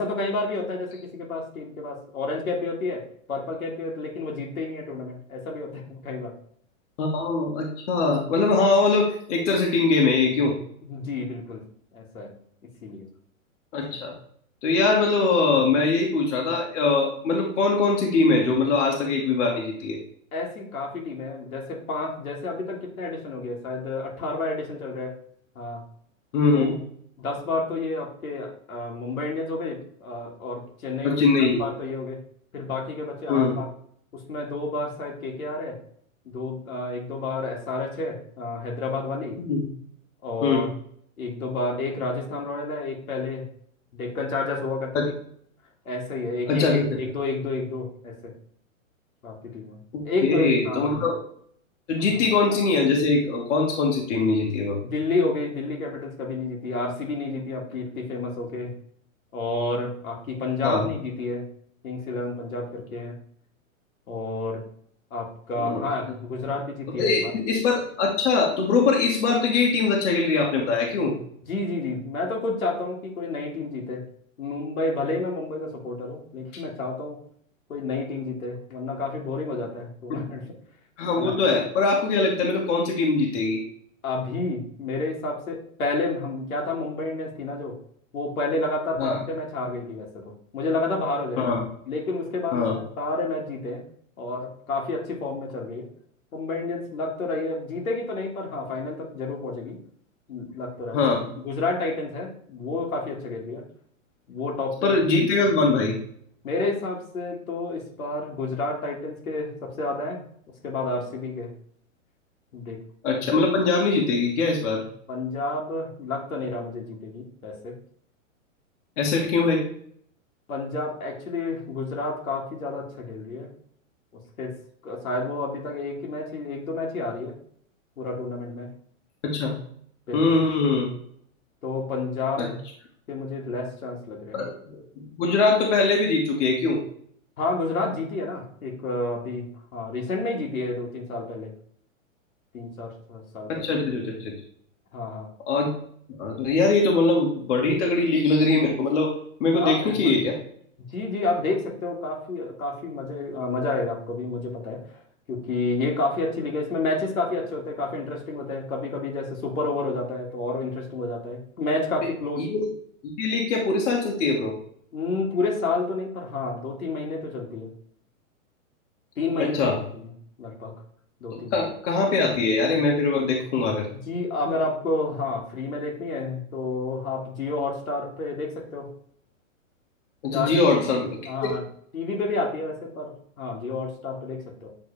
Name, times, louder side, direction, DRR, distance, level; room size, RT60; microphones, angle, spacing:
voice 1, 0.0-3.0 3.3-6.3 10.8-11.6 11.9-12.3 12.8-13.1 20.3-25.2 25.6-25.8 26.5-26.7 27.2-31.2 31.6-32.2 32.5-33.7 34.1-35.8 36.3-39.4 40.2-40.7 41.2-43.5 43.9-45.0 45.9-48.3 49.2-49.8 50.0-51.0 52.0-52.1 54.8-58.7 59.3-61.5 61.8-63.2 64.1-64.6 65.1-67.3 71.5-74.0 74.4-77.2 77.7-80.4 81.1-81.4 84.0-87.8 88.1-91.5 91.9-93.8 94.2-95.9 96.3-99.8 100.3-101.0 101.4-103.6 104.3-105.0 106.4-110.2 110.6-111.5 112.5-112.8 115.1-117.8 120.5-123.5 124.1-124.5 124.8-127.3 128.0-128.7 130.1-130.4 131.6-132.6 133.1-134.5 137.4-141.5 142.5-143.7 144.9-145.3 149.5-150.2 150.9-155.0 155.3-162.5 164.9-167.7 169.2-170.1 170.4-170.7 171.2-171.7 173.9-178.9 180.3-180.9 181.3-181.6 181.9-184.7, left 3 dB, 80° left, -1 dB, 2.1 m, -30 dB
voice 2, 7.0-10.6 13.7-14.1 14.6-20.0 26.3-26.8 31.0-31.6 33.3-33.6 39.4-39.6 40.4-40.6 44.9-45.0 46.5-47.0 49.9-51.2 51.9-54.8 60.6-60.9 65.6-65.8 67.0-71.2 80.1-80.2 81.0-83.6 89.0-89.2 91.4-91.6 92.5-92.8 100.9-101.3 104.8-105.9 113.0-114.8 119.0-119.7 129.2-129.6 130.1-130.9 132.4-132.5 134.3-136.8 143.5-144.3 145.5-145.7 146.1-149.1 149.4-150.4 162.4-162.7 163.2-164.5 169.4-169.8 171.5-173.9 180.2-181.1 181.4-181.5, left 3 dB, 60° left, -1 dB, 1.7 m, -22 dB
7.7 x 3.8 x 3.3 m, 0.62 s
hypercardioid pair, 130°, 41 cm